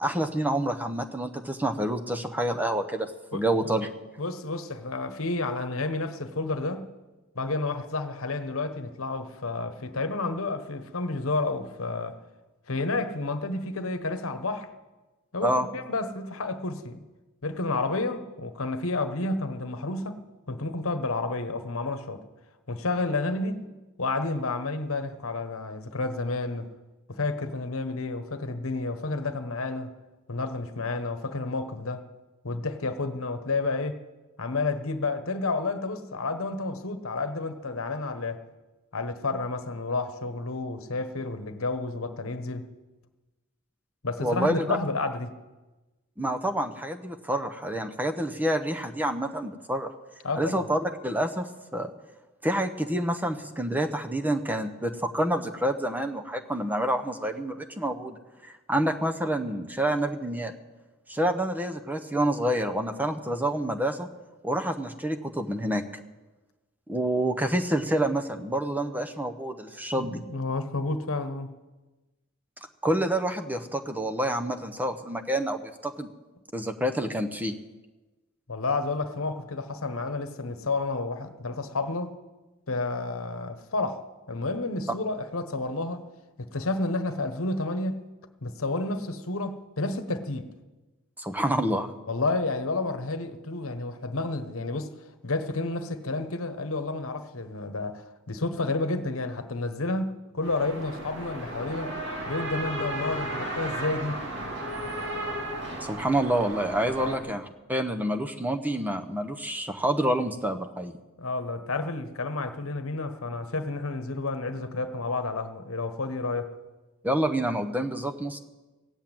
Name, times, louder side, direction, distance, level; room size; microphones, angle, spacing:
voice 1, 0.0-3.9 15.4-15.7 44.2-44.6 46.2-49.9 50.4-51.9 52.4-60.5 61.1-64.1 64.4-65.8 66.9-70.2 72.8-76.1 76.5-77.5 91.2-91.9 105.8-111.0 117.0-118.4, right 1 dB, 10° right, 0.8 m, -28 dB
voice 2, 4.2-6.9 7.3-12.2 12.7-14.7 15.3-17.0 17.4-22.2 22.7-23.7 24.0-26.7 27.1-29.9 30.3-32.0 32.4-34.0 34.4-38.4 38.9-42.7 44.0-45.4 50.2-50.7 70.0-71.5 78.5-82.1 82.7-84.0 84.3-86.0 86.4-88.0 88.4-90.5 92.1-94.9 95.2-101.9 102.3-104.2 107.0-107.3 111.2-116.5, left 3 dB, 70° left, 1.2 m, -30 dB
sound 1, 100.4-107.2, right 1 dB, 60° right, 2.8 m, -34 dB
16.0 x 8.2 x 9.0 m
head